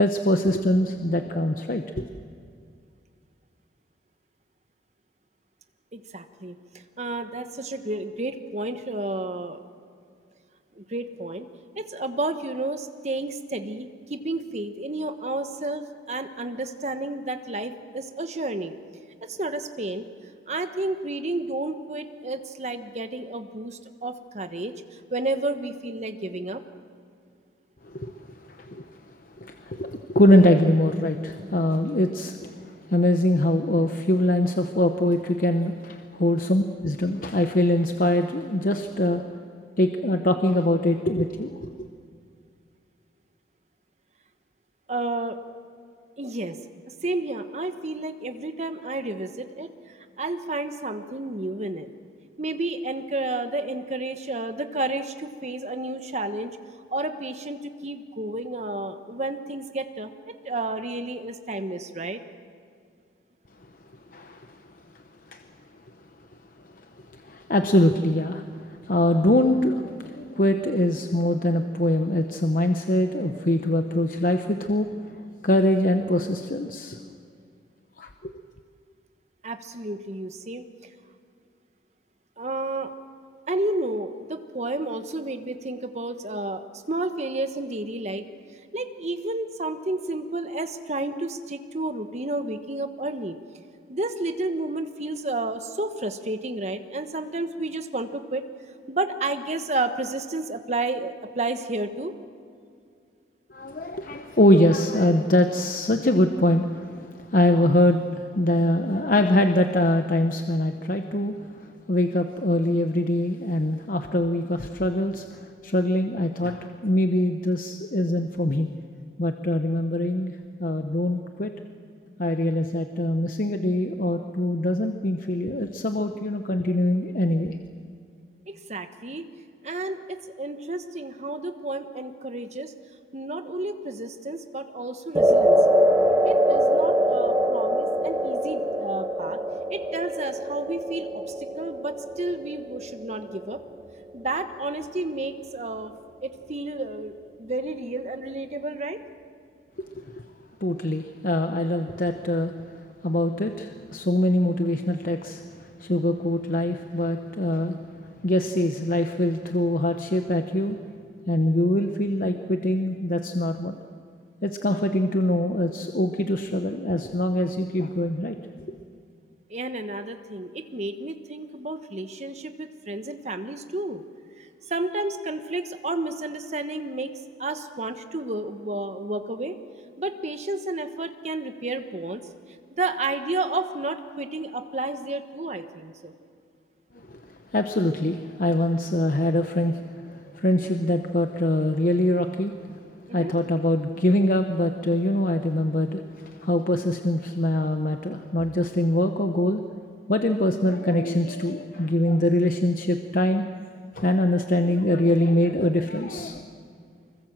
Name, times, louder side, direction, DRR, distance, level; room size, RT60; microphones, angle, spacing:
voice 1, 0.0-2.1 27.8-28.2 28.5-28.9 29.4-39.2 39.8-41.7 64.1-64.5 65.3-65.4 67.1-75.1 75.4-77.0 78.0-78.3 103.5-118.7 119.2-121.5 122.2-127.6 150.0-150.2 150.6-152.5 153.0-157.8 158.2-160.8 161.3-163.8 164.4-168.8 187.1-192.5 193.1-199.6 200.1-203.4 203.9-206.4, left 1 dB, 50° left, 6 dB, 0.9 m, -23 dB
voice 2, 5.9-6.5 7.0-9.6 10.8-11.5 11.7-18.7 19.2-20.0 20.5-24.7 25.1-26.6 44.9-45.4 46.2-46.6 47.0-51.9 52.4-56.6 56.9-60.1 60.4-62.2 79.4-80.6 82.4-82.9 83.5-88.2 88.7-93.4 93.9-98.4 98.9-102.1 128.5-129.3 129.6-132.7 133.1-135.6 136.2-139.4 139.7-141.1 141.4-143.6 144.1-145.9 146.2-149.0 169.5-174.0 174.4-177.1 177.4-179.5 180.0-182.2 182.8-186.1 193.1-193.3, right 2 dB, 40° right, 8 dB, 1.3 m, -31 dB
sound 1, 135.1-143.5, equal, 15° right, 1.6 m, -23 dB
25.5 x 22.0 x 7.4 m, 2.3 s
head